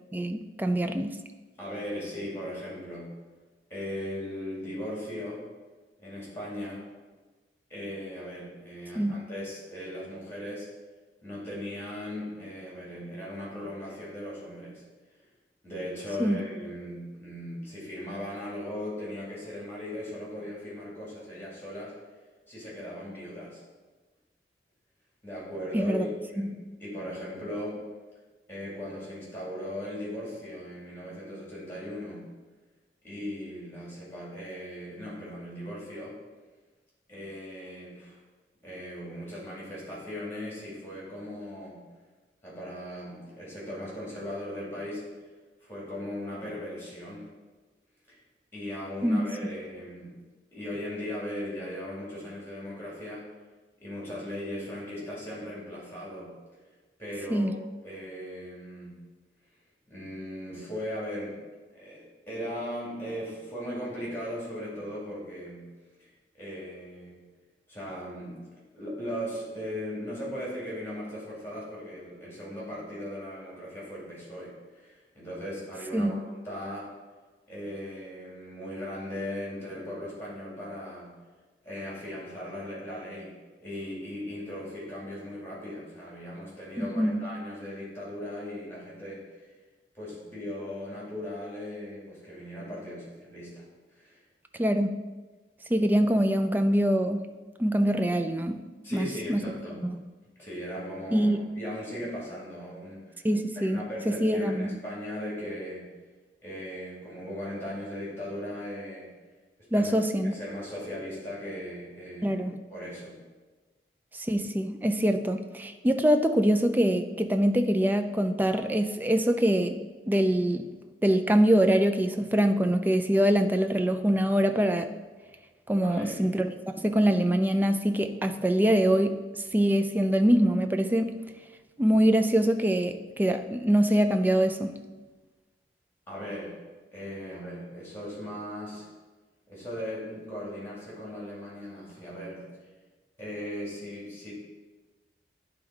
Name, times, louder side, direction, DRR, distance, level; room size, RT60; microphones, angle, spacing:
voice 1, 0.1-1.2 9.0-9.1 16.2-16.4 25.7-26.0 26.4-26.5 49.0-49.2 57.3-57.5 75.9-76.2 86.8-87.2 94.6-94.9 95.7-97.2 97.6-98.6 98.9-99.4 99.8-100.0 101.1-101.4 103.2-103.8 104.1-104.8 109.7-110.3 112.2-112.6 114.1-119.8 120.1-120.7 121.0-124.9 125.7-126.5 126.8-129.1 129.5-131.2 131.8-134.7, equal, 10° right, 7 dB, 0.4 m, -24 dB
voice 2, 1.6-3.1 3.7-5.4 6.0-6.8 7.7-10.7 11.2-14.8 15.6-21.9 22.5-23.6 25.2-27.8 28.5-32.2 33.0-36.2 37.1-38.2 38.6-41.8 42.4-45.0 45.6-47.3 48.1-48.2 48.5-50.2 50.5-53.2 53.8-56.3 57.0-59.0 59.9-61.4 61.7-65.7 66.0-67.2 67.7-68.5 68.7-76.9 77.5-81.1 81.6-89.5 89.9-93.6 93.9-94.2 98.8-99.9 100.4-103.3 103.5-105.9 106.4-109.1 109.7-109.9 110.3-112.4 112.7-113.2 125.7-126.3 136.1-136.6 136.9-138.9 139.5-142.4 143.2-144.3, equal, 15° left, -6 dB, 2.6 m, -38 dB
10.5 x 3.6 x 4.7 m, 1.3 s
head